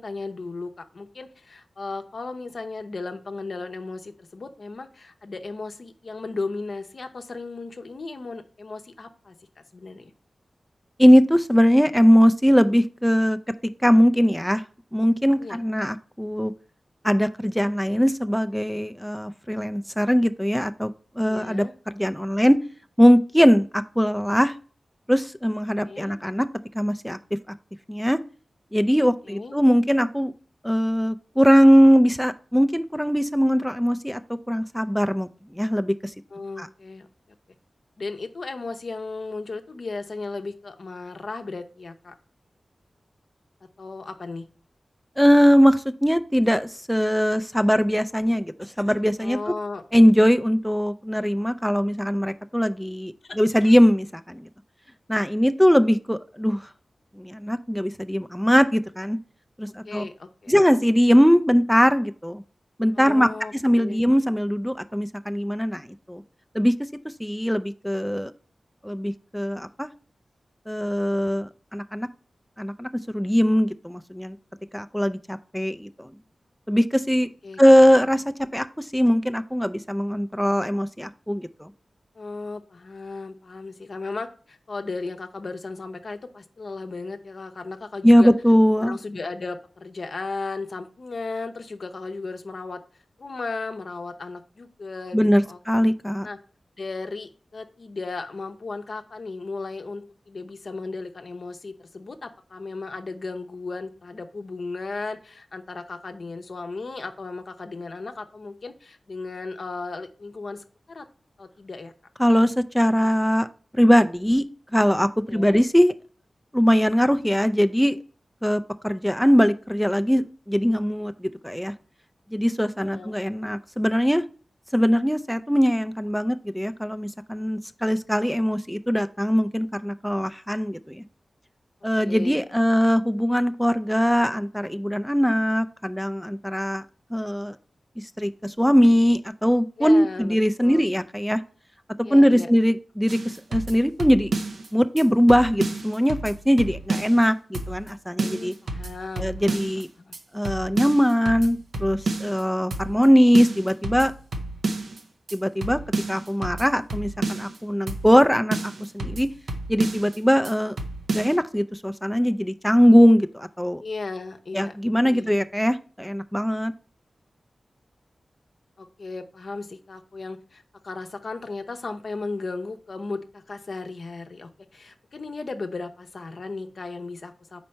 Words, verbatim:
Tanya dulu, Kak, mungkin, eee, kalau misalnya dalam pengendalian emosi tersebut memang ada emosi yang mendominasi atau sering muncul ini emon emosi apa sih, Kak, sebenarnya? Ini tuh sebenarnya emosi lebih ke ketika mungkin ya, mungkin Iya. karena aku ada kerjaan lain sebagai, eee, freelancer gitu ya atau, eee, ada Iya. pekerjaan online, mungkin aku lelah, terus, eee, menghadapi Oke. anak-anak ketika masih aktif-aktifnya. Jadi waktu itu Oke. mungkin aku, eee, kurang bisa mungkin kurang bisa mengontrol emosi atau kurang sabar mungkin ya, lebih ke situ, Kak. Oke oke oke. Dan itu emosi yang muncul itu biasanya lebih ke marah berarti ya, Kak? Atau apa nih? Eee, maksudnya tidak sesabar biasanya gitu, sabar biasanya tuh Oh. enjoy untuk nerima kalau misalkan mereka tuh lagi nggak bisa diem misalkan gitu. Nah ini tuh lebih ke, "Duh ini anak nggak bisa diem amat," gitu kan, terus atau, Oke "Bisa oke. nggak sih diem bentar," gitu, "bentar makannya sambil Oke. diem, sambil duduk," atau misalkan gimana, nah itu. Lebih ke situ sih, lebih ke lebih ke apa, eee, anak-anak anak-anak disuruh diem gitu maksudnya ketika aku lagi capek gitu. Lebih ke si Oke. ke rasa capek aku sih mungkin aku nggak bisa mengontrol emosi aku gitu. Oh, paham paham sih, Kak, memang kalau dari yang Kakak barusan sampaikan itu pasti lelah banget ya, Kak, karena Kakak Iya juga sekarang betul. sudah ada pekerjaan sampingan, terus juga Kakak juga harus merawat rumah, merawat anak juga Bener gitu, oke. sekali, Kak. Nah, dari ketidakmampuan Kakak nih mulai untuk tidak bisa mengendalikan emosi tersebut, apakah memang ada gangguan terhadap hubungan antara Kakak dengan suami atau memang Kakak dengan anak atau mungkin dengan, eee, li lingkungan sekitar atau tidak ya, Kak? Kalau secara pribadi, kalau aku pribadi Iya. sih lumayan ngaruh ya, jadi ke pekerjaan balik kerja lagi jadi nggak mood gitu, Kak, ya. Jadi suasana tuh nggak enak. Sebenarnya sebenarnya saya tuh menyayangkan banget gitu ya kalau misalkan sekali-sekali emosi itu datang mungkin karena kelelahan gitu ya. Eee, jadi, Oke. eee, hubungan keluarga antara ibu dan anak, kadang antara, eee, istri ke suami ataupun ke Iya, diri sendiri betul. ya, Kak, ya, ataupun Iya dari iya. sendiri diri kes eee, sendiri pun jadi mood-nya berubah gitu, semuanya vibes-nya jadi nggak enak gitu kan, asalnya jadi, Mmm, paham eee, jadi, paham, heeh. eee, nyaman, terus, eee, harmonis, tiba-tiba tiba-tiba ketika aku marah atau misalkan aku negor anak aku sendiri, jadi tiba-tiba, eee, nggak enak gitu suasananya jadi canggung gitu atau Iya iya, ya gimana gitu iya. ya, Kak, ya, nggak enak banget. Oke, paham sih, Kak, aku yang Kakak rasakan ternyata sampai mengganggu ke mood Kakak sehari-hari, oke. Mungkin ini ada beberapa saran nih, Kak, yang bisa aku sap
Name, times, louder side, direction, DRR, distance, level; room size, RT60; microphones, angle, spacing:
voice 1, 0.0-10.1 15.4-15.6 21.3-21.7 25.8-26.1 29.3-29.6 36.3-37.1 38.0-42.1 43.8-44.5 49.2-49.8 53.2-53.7 59.8-60.5 62.9-64.0 77.4-77.6 82.1-88.3 88.8-92.8 93.2-95.6 96.2-96.4 96.8-111.1 111.4-111.9 115.2-115.6 122.7-123.2 132.0-132.4 139.8-140.9 142.0-142.5 148.2-149.6 150.0-150.1 163.8-164.8 165.0-165.4 168.8-177.6, left 3 dB, 65° left, 6 dB, 0.6 m, -35 dB
voice 2, 11.0-13.4 13.8-14.6 14.9-16.5 17.0-20.9 21.2-21.7 21.9-22.6 23.0-24.6 25.1-26.5 26.7-27.2 27.9-28.2 28.7-30.3 30.6-36.1 36.6-36.7 45.2-49.4 49.9-54.5 55.1-56.7 57.2-59.2 59.6-60.0 60.5-62.4 62.8-66.2 66.5-66.9 67.2-68.3 68.8-69.9 70.7-72.1 72.6-74.4 74.7-76.1 76.7-77.3 77.6-81.7 88.0-89.0 95.1-96.3 112.2-113.5 113.7-114.5 114.7-115.9 116.5-118.0 118.4-121.7 122.3-124.2 124.7-131.0 131.8-136.8 137.1-137.6 138.2-141.4 142.1-144.3 144.7-148.5 149.2-149.9 150.3-154.1 155.3-155.8 156.1-158.6 158.9-159.3 159.7-160.8 161.1-163.8 164.5-166.7, equal, ahead, 8 dB, 0.3 m, -20 dB
sound 1, 143.1-144.7 145.0-145.1 145.3-147.3 147.5-147.9 148.2-149.8 150.1-150.2 150.4-152.4 152.7-153.1 153.3-155.0 155.3-155.4 155.6-157.6 157.9-158.2 158.5-160.2 160.4-160.5 160.8-161.4, right 3 dB, 90° right, 0.7 m, -30 dB
4.4 x 4.2 x 5.6 m, 0.41 s
cardioid pair, 50°, 0 cm